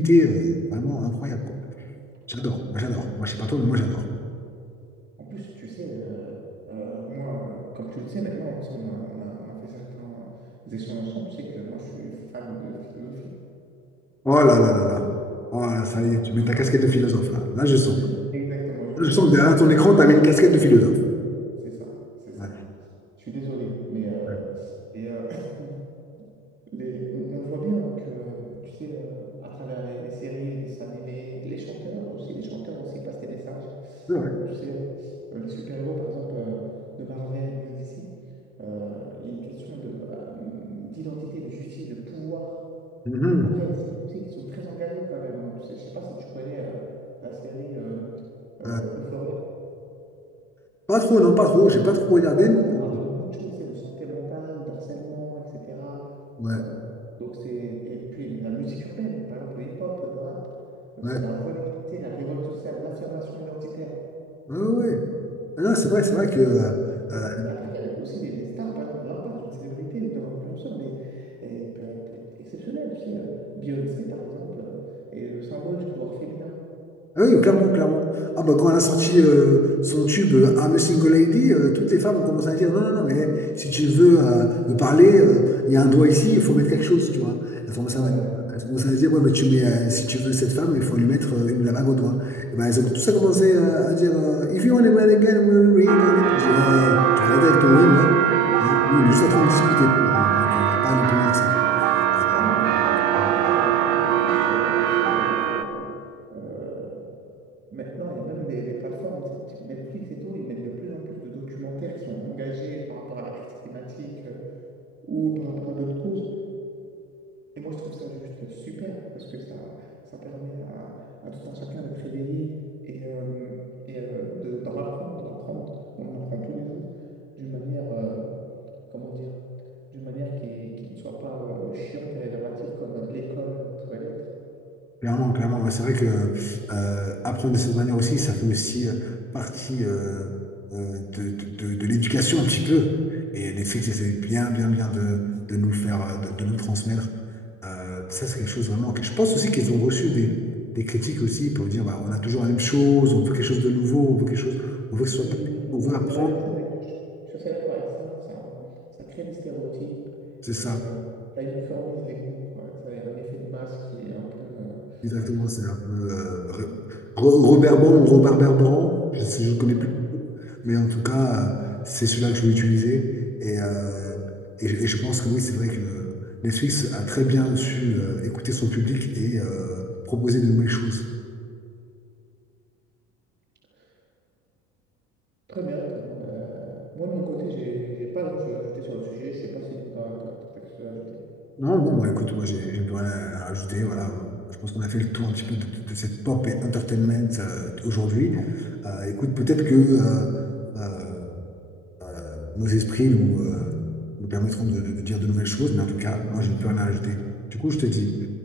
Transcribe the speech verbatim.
C'était vraiment incroyable. J'adore, moi j'adore. Moi je sais pas toi, mais moi j'adore. En plus, tu sais, euh, euh, moi, comme tu le sais maintenant, parce qu'on a, on a, on a fait certains échanges ensemble, tu sais que moi je suis fan de philosophie. Oh là là là là. Oh là, ça y est, tu mets ta casquette de philosophe là. Là je sens. Exactement. Là, je sens que derrière ton écran, tu avais une casquette de philosophe. C'est ça, c'est ça. Ouais. Je suis désolé, mais Ouais. euh, et, euh, les- on on voit bien que, tu sais, euh, à travers les, les séries, les dessins animés, les chanteurs aussi, les chanteurs aussi passent des messages. C'est vrai. Tu sais, euh, les super-héros, par exemple, euh, de Marvel ou de D C, euh, il y a une question de, euh, d'identité, de justice, de pouvoir. Après, Mhm. tu sais, ils sont très engagés quand même, hein. Tu sais, je sais pas si tu connais euh, la série euh, Euh, euh, Euphoria. Pas trop, non, pas trop. J'ai pas trop regardé. Ça parle de beaucoup de choses, c'est de santé mentale, d'harcèlement, et cetera. Ouais, Euh, donc c'est et puis la musique urbaine, par exemple le hip-hop, le rap, donc c'est la ouais. révolté, la révolte sociale, l'affirmation identitaire. Ouais, ouais, ouais. Ah non, c'est vrai, c'est vrai que. euh, Et euh, après, il y a aussi les, les stars, par exemple, l'impact d'une célébrité dans l'influenceur, mais et, peut être exceptionnel, tu sais, euh, Beyoncé par exemple, euh, est le symbole du pouvoir féminin. ah oui, clairement, clairement. Ah bah quand elle a sorti euh, son tube euh, I'm a Single Lady, euh, toutes les femmes ont commencé à dire non, non, non, mais si tu veux euh, me parler, euh, il y a un doigt ici, il faut mettre quelque chose, tu vois. Elles commencent à, elles commencent à dire ouais, mais tu mets, euh, si tu veux cette femme, il faut lui mettre euh, une la bague au doigt. Et ben, elles ont tout ça commencé euh, à dire euh, if you want a man again, we'll ring on it. Je dis, euh, tu arrêtes avec ton ring là. Hein, nous, on est juste en train de discuter. Donc, on va pas aller plus loin que ça. Euh, Maintenant, il y a même des, des plateformes type Netflix et tout, ils mettent de plus en plus de documentaires qui sont engagés par rapport à la crise climatique euh, ou par rapport à d'autres causes. Et moi, je trouve ça juste super parce que ça, ça permet à, à tout un chacun d'être éveillé et, euh, et euh, de- d'en apprendre, d'en apprendre. On en apprend tous les jours d'une manière, euh, comment dire, d'une manière qui, est- qui ne soit pas euh, chiante et révélative comme l'école pourrait l'être. Clairement, clairement. Ouais, c'est vrai que euh, apprendre de cette manière aussi, ça fait aussi euh, partie euh, euh, de, de- de- de l'éducation un petit peu. Et Netflix essaie bien, bien, bien de, de nous le faire, euh, de, de nous le transmettre. Euh, ça, c'est quelque chose vraiment que je pense aussi qu'ils ont reçu des, des critiques aussi pour dire bah, on a toujours la même chose, on veut quelque chose de nouveau, on veut quelque chose, on veut que ce soit, on veut Ouais, je apprendre. suis d'accord, je, je suis assez d'accord avec ça. Ça, ça crée des stéréotypes, C'est ça, euh, ça uniformise les groupes, quoi. Ça a un effet de masse qui est un peu. euh, exactement. C'est un peu euh, Re- Robert Band ou Robert Berbrand, je sais, je ne connais plus. Mais en tout cas, euh, c'est celui-là que je vais utiliser. Et, euh, et, je et je pense que oui, c'est vrai que Netflix a très bien su euh, écouter son public et euh, proposer de nouvelles choses. Très bien, très bien. Bah, moi, de mon côté, j'ai j'ai pas grand-chose à ajouter sur le sujet. Je sais pas si toi, t'as t'as quelque chose à ajouter. Non, non, bah écoute, moi j'ai j'ai plus rien à à rajouter. Voilà. Je pense qu'on a fait le tour un petit peu de, de- de cette pop et entertainment euh, aujourd'hui. Euh, écoute, peut-être que euh, euh, euh, nos esprits nous, euh, nous permettront de, de- de dire de nouvelles choses, mais en tout cas, moi je n'ai plus rien à rajouter. Du coup, je te dis.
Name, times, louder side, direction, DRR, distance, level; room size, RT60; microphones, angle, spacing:
voice 1, 0.0-1.4 2.3-4.0 14.2-15.1 15.5-18.0 19.0-21.0 22.4-22.5 34.1-34.4 43.1-43.5 48.6-48.8 50.9-52.6 56.4-56.6 61.0-61.2 64.5-65.1 65.6-66.8 67.1-67.5 77.2-88.1 88.6-98.1 98.6-101.5 101.8-102.4 135.0-140.3 140.7-142.9 143.3-147.1 147.6-150.3 150.7-155.3 155.7-156.3 160.4-160.8 165.0-166.9 167.2-169.9 170.6-171.6 171.9-173.1 173.4-174.2 174.6-176.1 176.4-181.0 191.6-194.3 194.6-200.3 200.7-201.4 202.0-203.9 204.2-207.2 207.5-208.1, equal, 5° left, 2 dB, 4.2 m, -20 dB
voice 2, 5.2-10.3 10.7-13.4 17.9-19.4 21.6-22.0 22.3-22.6 23.2-25.8 26.2-26.3 26.7-36.7 37.0-38.1 38.6-42.6 43.4-43.8 44.1-46.9 47.2-48.2 48.6-49.4 52.3-56.1 56.5-56.9 57.2-60.4 61.0-64.0 67.1-76.6 87.9-88.9 99.7-99.9 102.3-105.9 106.3-107.2 107.7-114.4 115.1-116.3 117.6-122.6 122.9-123.6 123.9-126.9 127.4-128.4 128.9-129.4 129.9-134.3 155.1-156.9 157.3-158.6 159.0-160.1 160.5-161.0 161.3-165.5 169.7-170.0 183.8-183.9 185.5-191.2, right 2 dB, 30° right, -3 dB, 4.5 m, -33 dB
sound 1, 95.9-105.6, right 11 dB, 80° right, 1.6 m, -21 dB
25.5 x 24.0 x 6.7 m, 2.7 s
hypercardioid pair, 80°, 34 cm